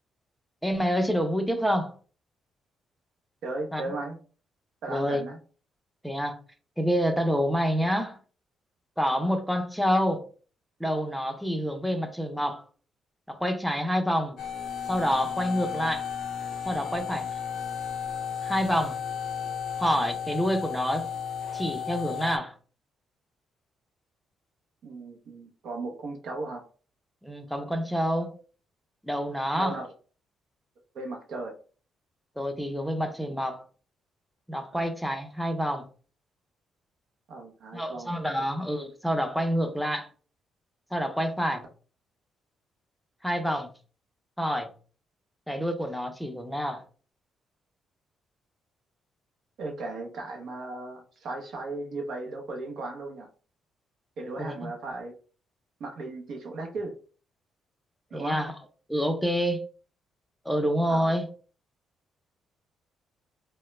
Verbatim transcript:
Em mày ơi, chơi đố vui tiếp không? Chơi chơi Hả? mày, tao đang rảnh Rồi, á. thế à. Thế bây giờ tao đố mày nhá. Có một con trâu, đầu nó thì hướng về mặt trời mọc. Nó quay trái hai vòng, sau đó quay ngược lại, sau đó quay phải hai vòng. Hỏi cái đuôi của nó chỉ theo hướng nào? Ừ, có một con trâu hả? Ừ, có một con trâu, đầu Đâu nó nào, về mặt trời. rồi thì hướng về mặt trời mọc. Nó quay trái hai vòng, Ờ, hai sau sau vòng. đó ừ, sau đó quay ngược lại, sau đó quay phải hai vòng. Hỏi cái đuôi của nó chỉ hướng nào? Ê, cái cái mà xoay xoay như vậy đâu có liên quan đâu nhỉ. Cái đuôi hẳn là phải mặc định chỉ xuống đất chứ, Thế đúng không? à? Ừ, ok. Ừ, đúng À, rồi.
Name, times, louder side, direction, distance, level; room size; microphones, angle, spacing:
voice 1, 0.6-1.9 3.7-3.8 4.9-5.2 6.0-6.4 6.8-8.2 9.0-10.2 10.8-12.6 13.3-14.4 14.9-16.1 16.7-17.3 18.4-19.0 19.8-21.1 21.5-22.5 27.2-28.3 29.0-29.8 32.4-33.6 34.5-35.9 37.7-40.1 40.9-41.6 43.2-43.7 44.4-44.7 45.5-46.8 54.4-54.7 58.1-58.5 58.9-59.6 60.5-61.2, equal, ahead, 0.5 m, -27 dB
voice 2, 3.4-4.2 4.8-5.4 9.3-9.4 24.8-26.6 29.5-29.9 30.9-31.6 34.7-34.8 37.3-38.2 49.6-53.3 54.2-55.1 55.8-56.9 58.1-58.4 60.9-61.2, right 2 dB, 70° right, 0.6 m, -36 dB
Lift Servo, 14.4-22.4, left 7 dB, 60° left, 0.4 m, -34 dB
2.2 x 2.0 x 3.1 m
supercardioid pair, 55°, 0 cm